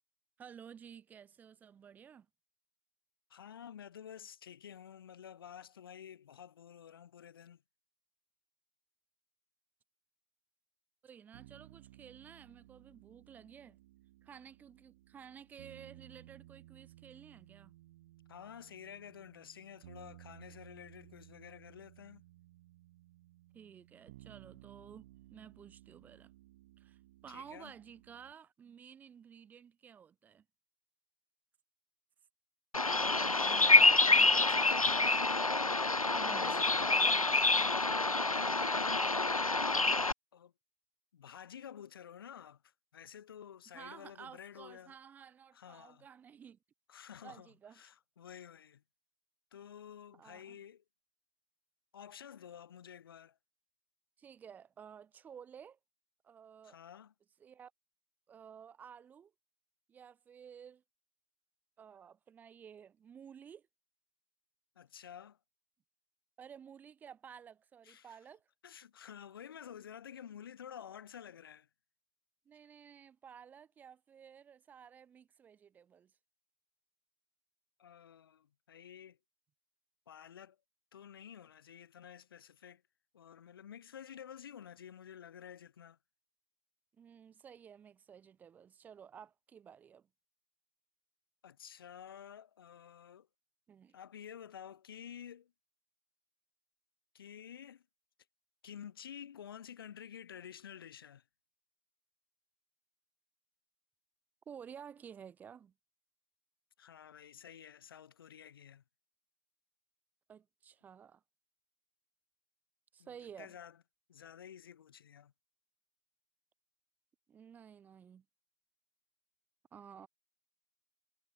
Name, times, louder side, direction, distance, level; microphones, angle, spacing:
voice 1, 0.4-2.3 11.0-13.8 14.2-17.7 23.5-26.3 26.8-30.4 36.1-36.9 43.7-46.6 47.2-47.8 50.2-50.6 54.2-55.8 56.2-56.8 57.4-57.7 58.3-59.3 59.9-60.8 61.8-63.6 66.4-68.4 72.5-76.1 87.0-90.1 93.7-94.0 104.5-105.7 110.3-111.2 112.9-113.5 117.3-118.2 119.7-120.1, right 7 dB, 10° right, 7.6 m, -53 dB
voice 2, 3.3-7.6 18.3-22.2 27.3-27.7 33.2-35.1 35.9-37.1 38.1-39.1 40.3-40.5 41.1-44.9 45.5-46.1 46.9-48.8 49.5-50.8 51.9-53.4 56.6-57.1 64.8-65.4 67.8-68.2 68.6-71.7 77.8-79.2 80.1-80.6 80.9-82.8 83.1-86.0 91.4-93.3 93.9-95.5 97.1-97.8 98.6-101.2 106.8-108.8 113.0-113.8 114.1-115.3, left 9 dB, 40° left, 4.3 m, -51 dB
sound 1, 11.3-28.3, right 16 dB, 30° right, 6.9 m, -58 dB
Bird vocalization bird call bird song, 32.7-40.1, left 3 dB, 80° left, 0.9 m, -27 dB
figure-of-eight pair, 135°, 18 cm